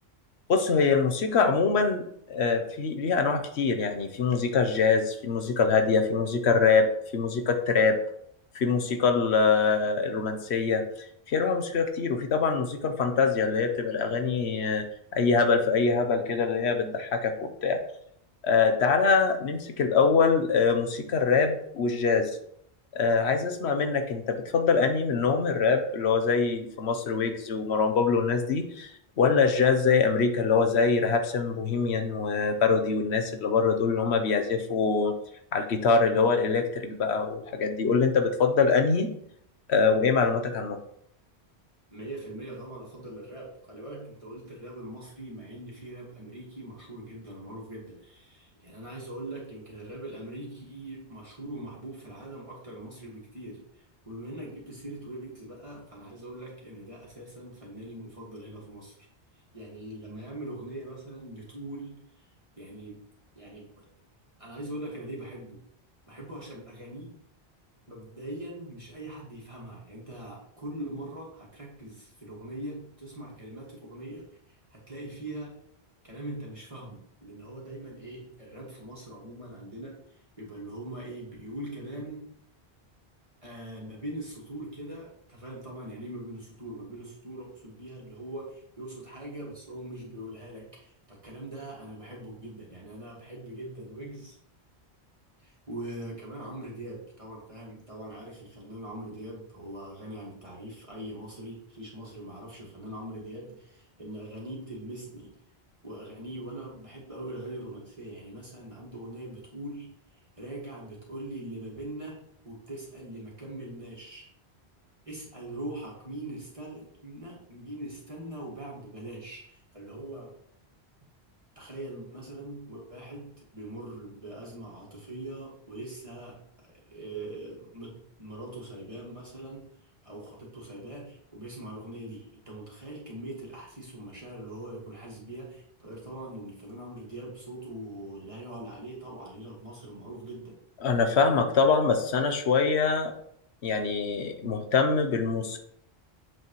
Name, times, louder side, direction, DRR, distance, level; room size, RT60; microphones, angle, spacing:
voice 1, 0.5-6.9 7.1-8.0 8.5-14.8 15.1-17.8 18.4-22.3 22.9-28.9 29.2-35.1 35.5-39.1 39.7-40.8 140.8-143.1 143.6-145.6, left 5 dB, 90° left, 6 dB, 1.1 m, -24 dB
voice 2, 41.9-59.0 59.3-62.3 62.6-63.1 63.4-63.9 64.4-65.6 66.1-67.2 67.9-74.3 74.7-75.6 76.0-82.3 83.4-94.4 95.4-105.3 105.8-114.3 115.1-120.4 121.6-129.7 130.0-140.6, right 1 dB, 30° right, -4 dB, 2.0 m, -42 dB
7.5 x 5.8 x 3.1 m, 0.68 s
omnidirectional pair, 1.1 m